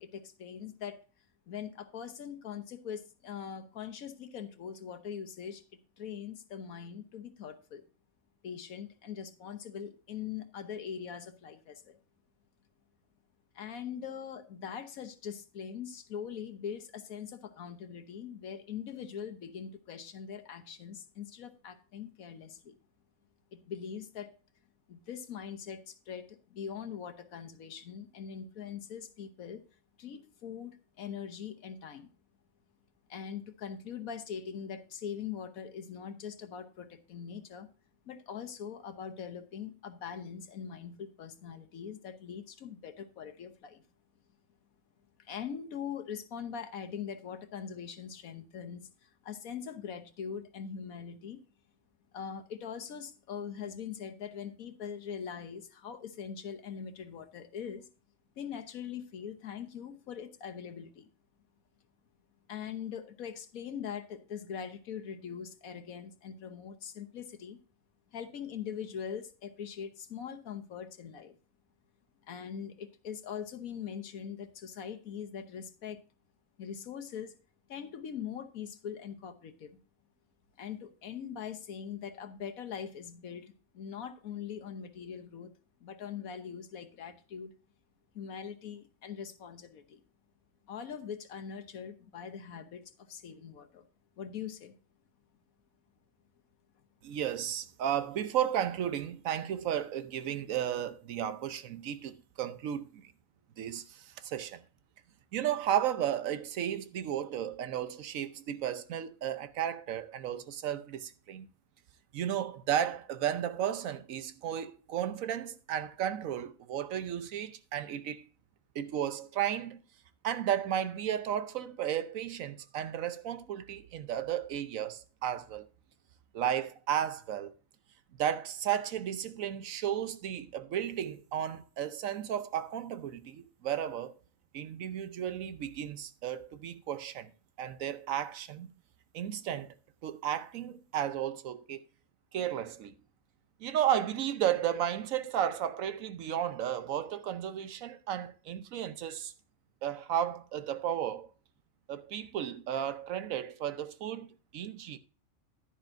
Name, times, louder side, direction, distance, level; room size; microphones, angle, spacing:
voice 1, 0.0-1.0 1.5-5.6 6.0-7.8 8.4-12.0 13.5-22.8 23.5-24.3 24.9-29.6 30.0-32.1 33.1-37.7 38.1-43.8 45.2-51.4 52.1-57.9 58.4-61.1 62.5-67.6 68.1-71.3 72.3-76.0 76.6-77.4 77.7-79.8 80.6-85.5 85.8-87.5 88.1-90.0 90.7-93.8 94.2-94.8, left 7 dB, 85° left, 1.5 m, -42 dB
voice 2, 97.0-103.1 103.6-104.6 105.3-111.5 112.1-118.3 118.7-119.8 120.2-125.7 126.3-127.5 128.2-134.1 134.5-137.3 137.6-138.7 139.1-139.7 140.0-141.8 142.3-142.9 143.6-149.3 149.8-151.3 151.9-154.3 154.5-155.0, right 10 dB, 75° right, 1.2 m, -33 dB
11.0 x 10.5 x 2.6 m
omnidirectional pair, 1.4 m